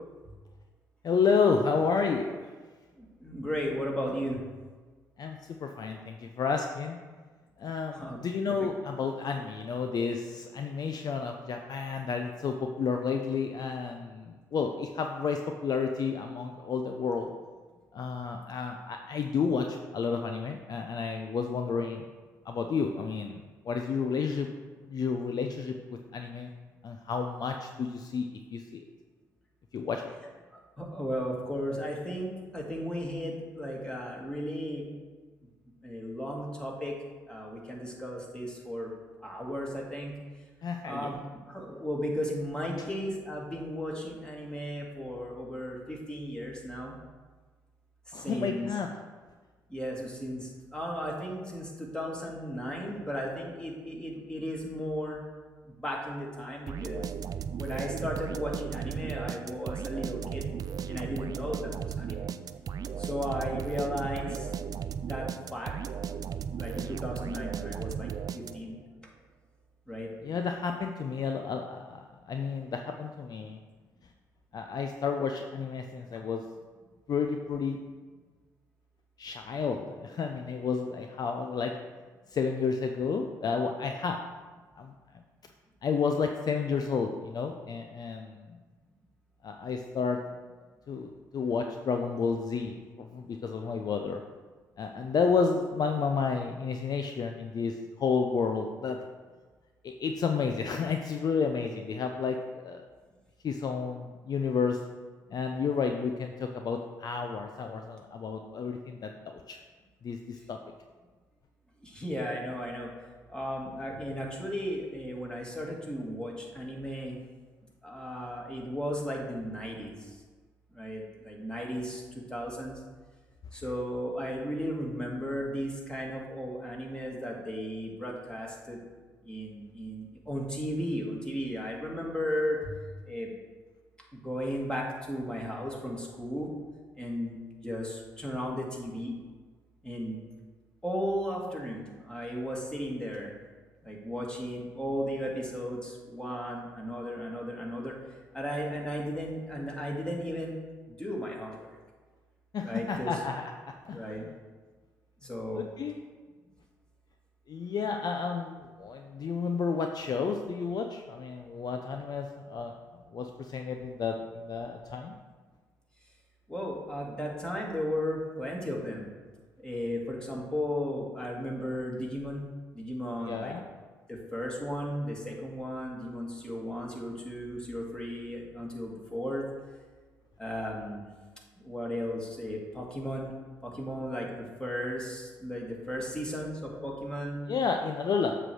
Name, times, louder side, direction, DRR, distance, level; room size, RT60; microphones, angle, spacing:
voice 1, 1.0-2.5 5.2-7.0 7.6-17.3 17.9-22.1 22.5-24.5 24.9-26.5 26.8-28.8 29.7-30.1 40.6-41.1 48.1-48.9 70.2-73.6 74.5-76.4 77.1-77.8 79.2-81.7 82.3-84.2 84.8-84.9 85.8-88.4 89.4-90.2 90.9-94.2 94.8-97.7 98.0-99.0 99.8-102.8 103.4-104.8 105.3-109.6 110.0-110.6 152.5-153.5 153.9-154.2 155.5-156.0 157.5-162.8 163.1-165.1 173.2-173.6 187.5-188.4, left 5 dB, 50° left, 5 dB, 0.5 m, -31 dB
voice 2, 3.0-4.4 7.9-8.2 8.5-8.7 30.5-34.9 35.8-37.0 37.3-38.9 39.2-40.2 40.8-41.2 41.5-46.9 48.1-48.7 49.7-55.2 55.7-57.1 57.6-60.4 60.9-62.3 63.0-64.5 65.1-65.7 66.6-68.8 69.9-70.1 111.8-117.2 117.8-120.2 120.7-122.8 123.5-128.8 129.2-132.8 133.1-133.3 134.1-136.5 137.0-139.2 139.8-140.2 140.8-143.3 143.8-150.6 150.9-151.8 152.6-153.2 153.9-154.3 155.2-155.6 166.5-169.1 169.6-173.5 174.1-179.5 180.4-181.0 181.5-183.3 183.6-187.4, equal, 10° left, -2 dB, 2.1 m, -35 dB
sound 1, 56.7-68.9, right 7 dB, 45° right, 0.4 m, -36 dB
7.4 x 3.3 x 6.2 m, 1.4 s
hypercardioid pair, 50°, 9 cm